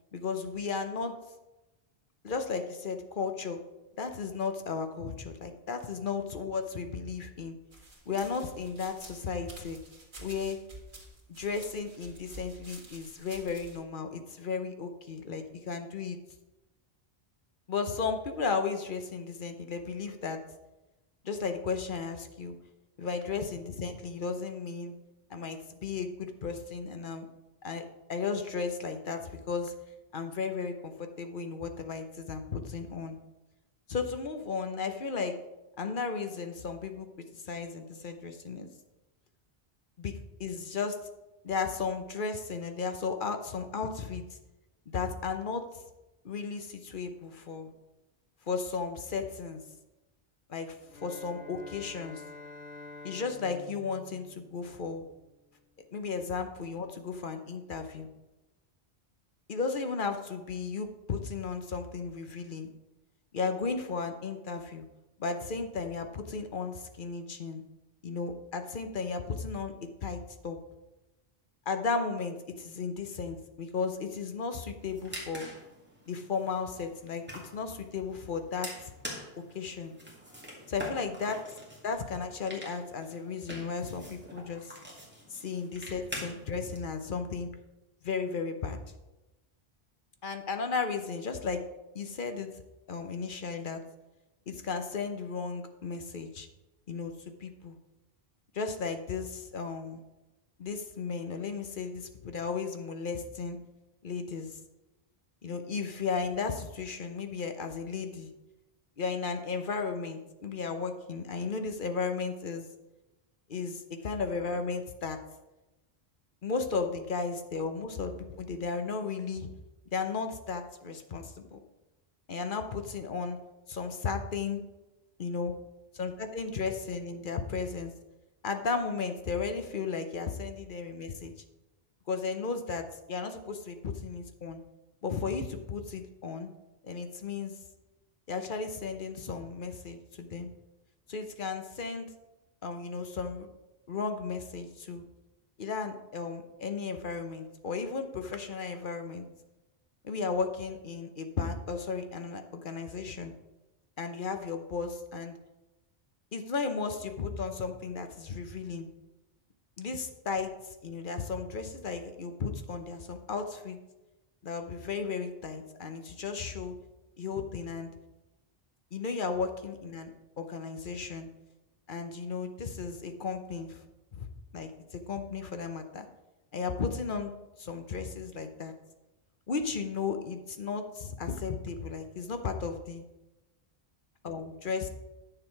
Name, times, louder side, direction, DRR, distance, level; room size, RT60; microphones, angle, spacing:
voice 1, 0.1-1.1 2.2-3.6 4.0-7.6 8.1-9.8 10.2-10.6 11.3-16.2 17.7-20.4 21.2-22.6 23.0-24.9 25.3-27.3 27.6-27.8 28.1-29.7 30.1-33.2 33.9-35.4 35.8-37.1 37.3-38.7 40.0-40.1 40.4-41.0 41.4-44.2 44.9-45.6 46.2-47.7 48.5-49.6 50.5-52.2 53.0-55.0 55.9-58.1 59.5-62.7 63.3-64.9 65.2-67.6 68.0-69.7 70.0-70.6 71.7-75.5 76.1-77.2 77.5-78.9 79.5-79.9 80.7-81.4 81.8-84.7 85.3-87.5 88.0-88.8 90.2-91.6 91.9-92.5 92.9-93.8 94.5-96.5 96.9-97.8 98.5-100.0 100.6-103.6 104.0-104.6 105.4-108.3 109.0-112.7 113.5-115.2 116.4-119.5 119.9-121.6 122.3-123.4 123.7-124.6 125.2-125.5 126.0-127.9 128.4-131.3 132.1-134.6 135.0-136.5 136.8-137.5 138.3-140.5 141.1-142.1 142.6-143.5 143.9-145.0 145.6-149.2 150.0-153.3 154.0-155.4 156.3-158.9 159.8-160.5 160.8-163.8 164.4-166.8 167.2-167.9 168.9-170.1 170.4-171.3 171.9-173.8 174.2-174.3 174.5-176.1 176.5-177.3 177.6-178.7 179.5-183.0 184.2-184.9, left 5 dB, 55° left, 6 dB, 1.0 m, -34 dB
sound 1, 7.7-13.8, right 1 dB, 55° right, 2.0 m, -50 dB
Bowed string instrument, 50.8-55.2, left 3 dB, 80° left, 1.4 m, -48 dB
sound 2, 74.8-86.8, equal, 10° right, 2.3 m, -46 dB
9.2 x 6.8 x 4.6 m, 1.0 s
omnidirectional pair, 1.1 m